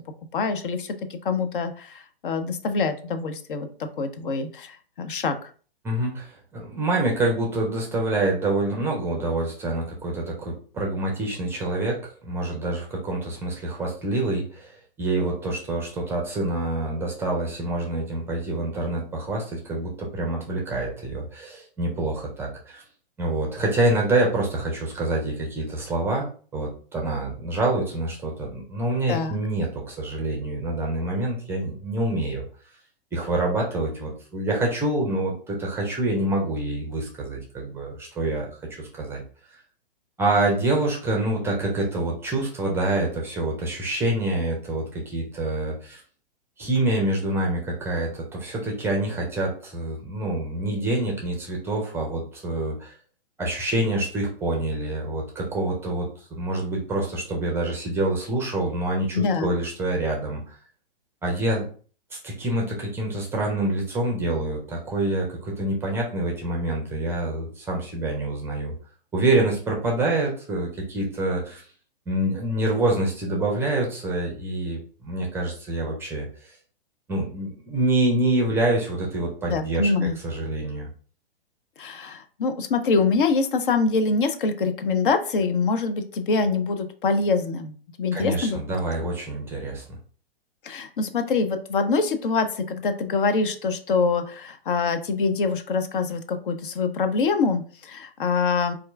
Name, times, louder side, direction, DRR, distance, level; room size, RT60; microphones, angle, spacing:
voice 1, 0.3-5.4 29.1-29.4 59.1-59.5 79.5-80.2 81.8-88.6 90.6-98.7, left 4 dB, 60° left, 9 dB, 0.5 m, -25 dB
voice 2, 5.8-12.0 12.2-22.8 23.2-26.3 26.5-32.4 33.1-38.5 38.8-39.2 40.2-46.0 46.6-52.9 53.4-60.6 61.2-61.7 62.1-68.7 69.1-71.7 72.1-76.5 77.1-80.9 88.1-89.8, right 2 dB, 10° right, -1 dB, 0.5 m, -26 dB
4.1 x 2.4 x 2.3 m, 0.41 s
figure-of-eight pair, 120°, 30 cm